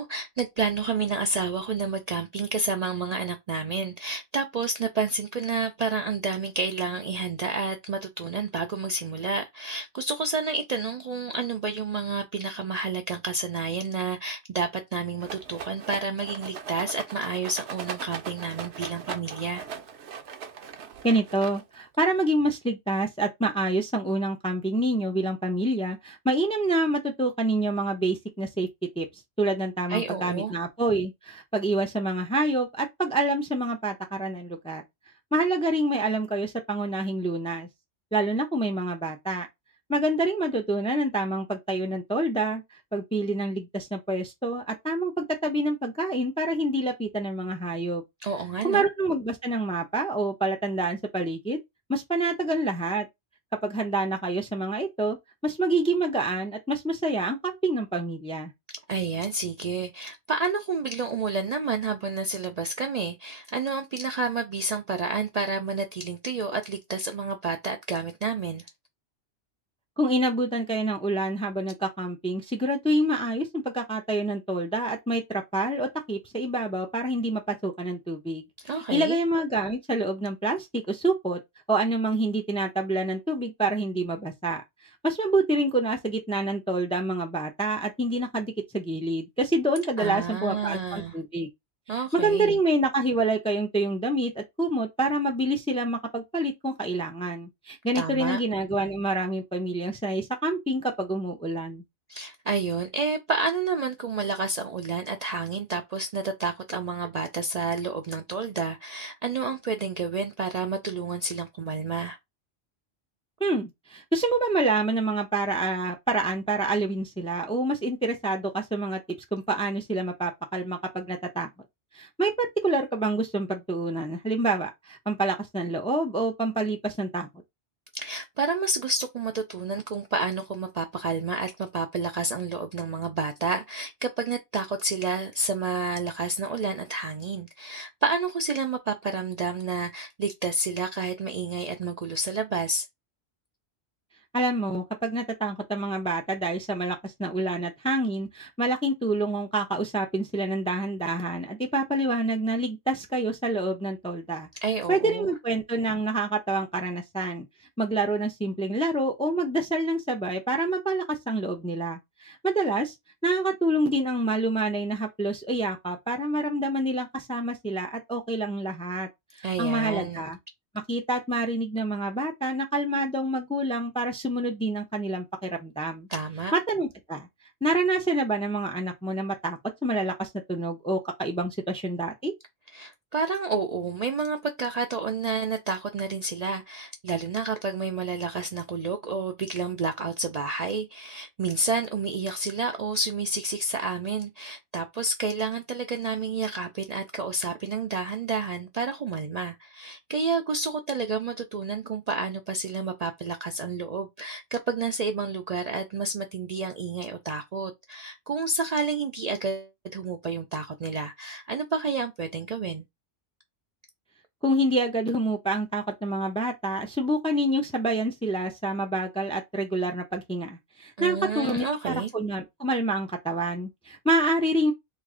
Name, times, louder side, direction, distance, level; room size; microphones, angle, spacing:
voice 1, 0.0-19.6 29.9-30.5 48.2-48.8 58.9-68.7 78.6-79.2 90.0-91.2 91.9-92.6 97.9-98.4 102.1-112.2 127.9-142.9 154.6-155.3 169.4-170.2 176.1-176.5 182.7-212.8 221.0-222.1, right 4 dB, 55° right, 0.4 m, -30 dB
Rattle, 15.2-21.9, right 7 dB, 75° right, 0.9 m, -39 dB
voice 2, 21.0-28.7 29.0-29.1 29.4-34.8 35.3-37.7 38.1-39.5 39.9-42.6 42.9-48.0 48.6-51.6 51.9-53.1 53.6-55.2 55.4-58.5 70.0-78.4 78.9-81.4 81.7-84.6 85.0-91.5 91.9-101.8 113.4-119.0 119.3-121.5 121.9-127.3 144.3-154.5 154.9-157.5 157.8-162.9 163.2-169.1 169.3-170.4 170.7-176.1 176.5-177.3 177.6-182.3 214.4-224.7, right 2 dB, 10° left, 0.4 m, -27 dB
3.1 x 2.5 x 3.6 m
omnidirectional pair, 1.1 m